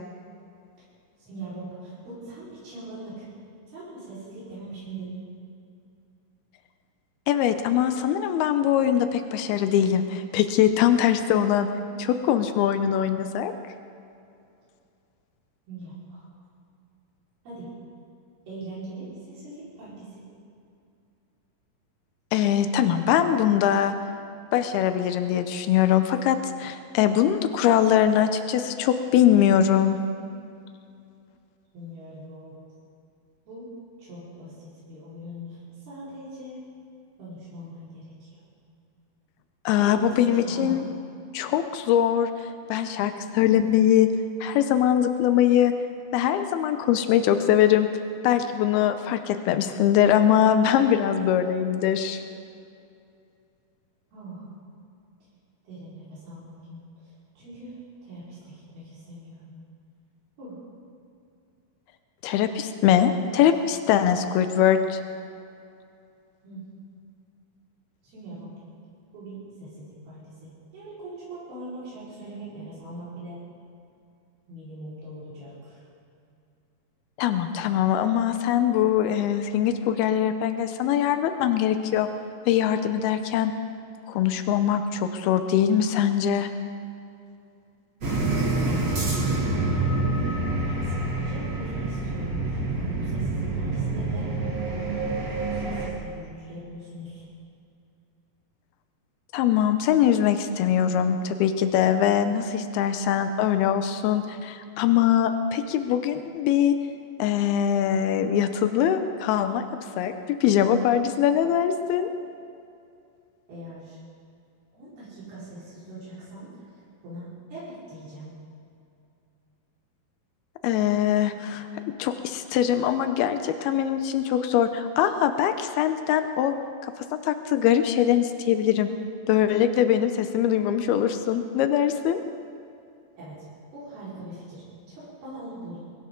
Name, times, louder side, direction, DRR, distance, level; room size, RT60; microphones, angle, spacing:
voice 1, 1.2-3.3 3.7-5.2 15.7-16.3 17.4-17.7 18.5-20.2 31.7-32.6 33.5-33.7 34.0-35.6 35.9-36.6 37.2-38.4 39.7-40.8 54.1-54.5 55.6-56.8 57.4-59.5 60.4-60.6 66.4-66.6 68.0-68.5 69.1-73.4 74.5-75.8 88.3-90.3 90.6-94.3 95.3-97.2 113.5-114.0 114.7-116.6 117.0-118.3 133.1-133.4 133.7-135.8, right 1 dB, 85° right, -9 dB, 6.5 m, -41 dB
voice 2, 7.3-11.7 12.0-13.5 22.3-23.9 24.5-30.0 39.7-40.8 41.3-42.3 42.7-44.1 44.4-45.7 46.1-47.9 48.2-52.2 62.2-65.0 77.2-82.1 82.5-83.5 84.1-86.5 99.3-106.7 107.2-109.6 110.0-110.1 110.4-112.1 120.6-121.7 122.0-126.5 126.8-126.9 127.2-128.9 129.3-132.2, left 10 dB, 90° left, 9 dB, 2.7 m, -22 dB
Abadoned Cave Factory Atmo Background, 88.0-95.9, right 2 dB, 35° right, 2.5 m, -27 dB
22.0 x 17.0 x 3.8 m, 2.5 s
omnidirectional pair, 4.3 m